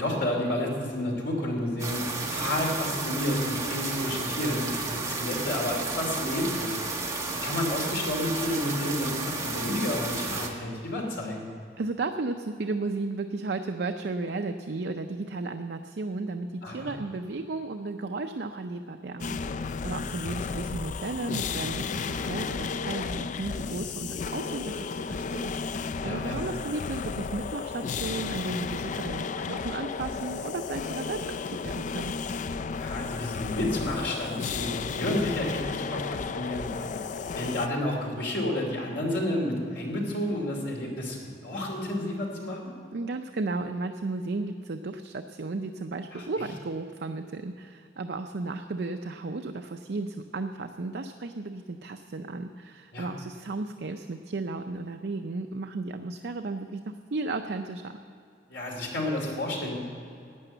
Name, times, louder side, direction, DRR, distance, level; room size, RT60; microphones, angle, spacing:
voice 1, 0.0-11.5 16.6-16.9 26.0-26.4 32.8-42.7 46.1-46.2 52.9-53.1 58.5-59.8, left 1 dB, 80° left, 0 dB, 3.0 m, -31 dB
sound 1, 1.8-10.5, right 3 dB, 20° right, 1.3 m, -32 dB
voice 2, 11.8-32.1 42.9-58.0, right 3 dB, 65° right, 6 dB, 0.5 m, -34 dB
sound 2, 19.2-37.7, left 5 dB, 45° left, 0.3 m, -33 dB
12.0 x 9.2 x 7.8 m, 2.5 s
head